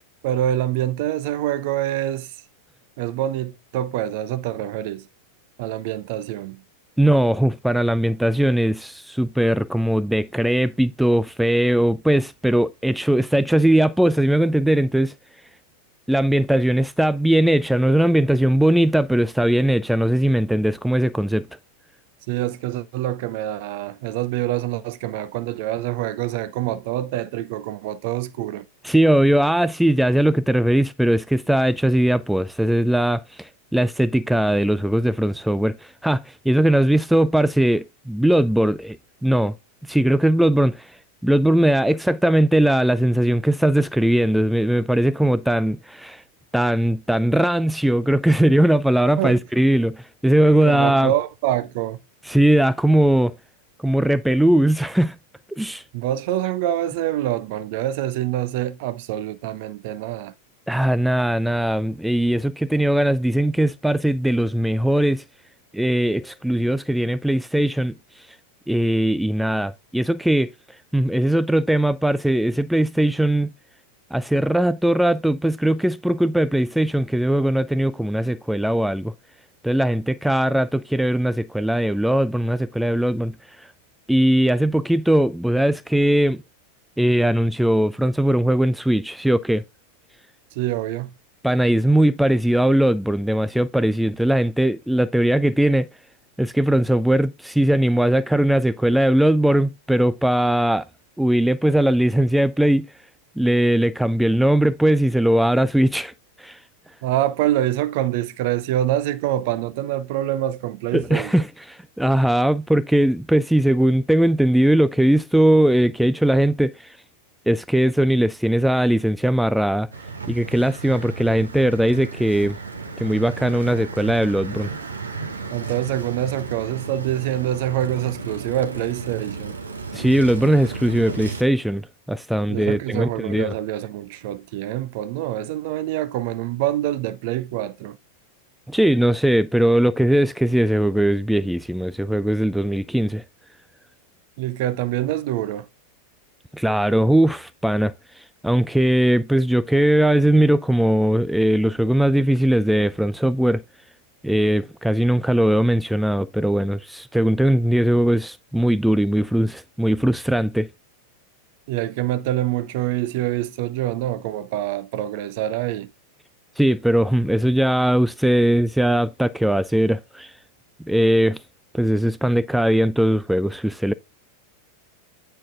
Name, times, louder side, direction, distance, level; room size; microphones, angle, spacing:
voice 1, 0.2-2.4 3.0-5.1 5.6-6.6 22.3-28.6 49.2-49.4 50.6-52.0 55.9-60.3 90.5-91.1 107.0-111.3 125.5-129.6 132.5-138.0 144.4-145.7 161.7-165.9, right 13 dB, 50° right, 0.6 m, -25 dB
voice 2, 7.0-15.1 16.1-21.5 28.8-39.0 39.2-39.6 39.9-40.9 41.2-46.2 46.5-51.1 52.3-53.3 53.8-55.2 55.6-55.8 60.7-65.2 65.7-67.9 68.7-70.5 70.9-73.5 74.1-79.1 79.6-83.7 84.1-86.4 87.0-89.6 91.4-95.9 96.4-100.9 101.2-102.9 103.4-106.1 106.4-106.6 110.9-117.0 117.5-119.9 120.3-122.6 123.0-124.7 129.9-133.5 138.7-143.2 146.5-147.9 148.4-153.6 154.2-160.7 166.6-170.3 170.8-171.4 171.7-173.9, right 1 dB, ahead, 0.3 m, -19 dB
sound 1, 119.9-131.4, right 4 dB, 75° right, 1.0 m, -33 dB
8.8 x 4.4 x 3.8 m
figure-of-eight pair, 90°, 0 cm